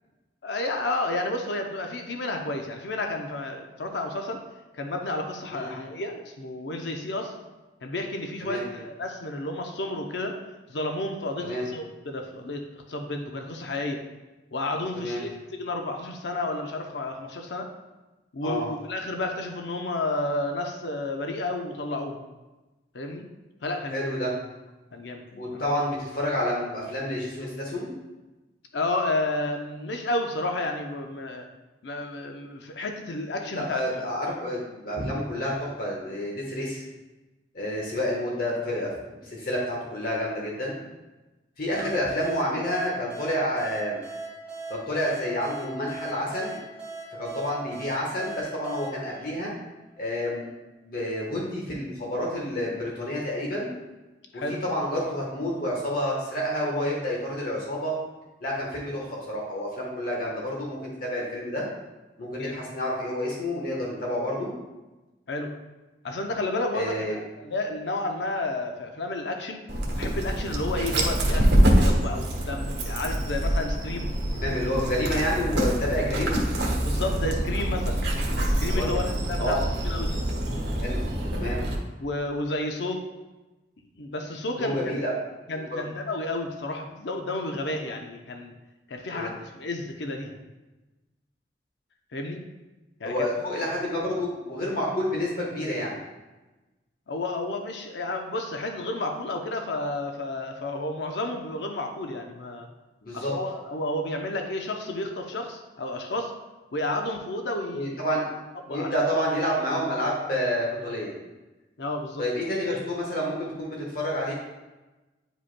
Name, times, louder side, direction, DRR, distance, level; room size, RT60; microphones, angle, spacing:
voice 1, 0.4-4.4 4.7-7.3 7.8-10.4 10.7-12.6 12.9-14.0 14.5-17.7 18.3-22.2 22.9-23.2 23.6-24.3 24.9-25.7 28.7-31.5 31.8-33.8 41.8-41.9 54.3-54.6 62.4-62.6 65.3-65.5 66.0-69.6 70.0-74.1 76.8-78.0 78.6-79.6 79.8-80.2 82.0-83.0 84.0-85.0 85.5-88.5 88.9-90.3 92.1-92.4 93.0-93.3 97.1-102.7 103.1-106.3 106.7-108.0 108.7-109.0 111.8-112.2, left 2 dB, 80° left, 3 dB, 0.6 m, -31 dB
voice 2, 14.9-15.3 18.4-18.7 23.9-24.3 25.4-27.9 33.5-36.8 37.5-40.8 41.6-44.0 44.7-46.6 47.1-49.5 50.0-50.5 50.8-53.7 54.3-58.0 58.4-61.7 62.2-64.5 66.7-67.2 74.3-76.5 78.7-78.8 79.4-79.6 80.8-81.0 81.3-81.6 84.6-85.1 85.7-85.8 89.1-89.3 93.0-96.0 103.0-103.3 107.7-108.3 108.7-111.1 112.2-114.3, equal, 55° left, -3 dB, 1.2 m, -29 dB
sound 1, 41.7-50.2, right 3 dB, 5° right, 1.9 m, -40 dB
Dog, 69.7-81.8, right 1 dB, 75° right, 1.2 m, -25 dB
9.8 x 5.0 x 2.2 m, 1.1 s
head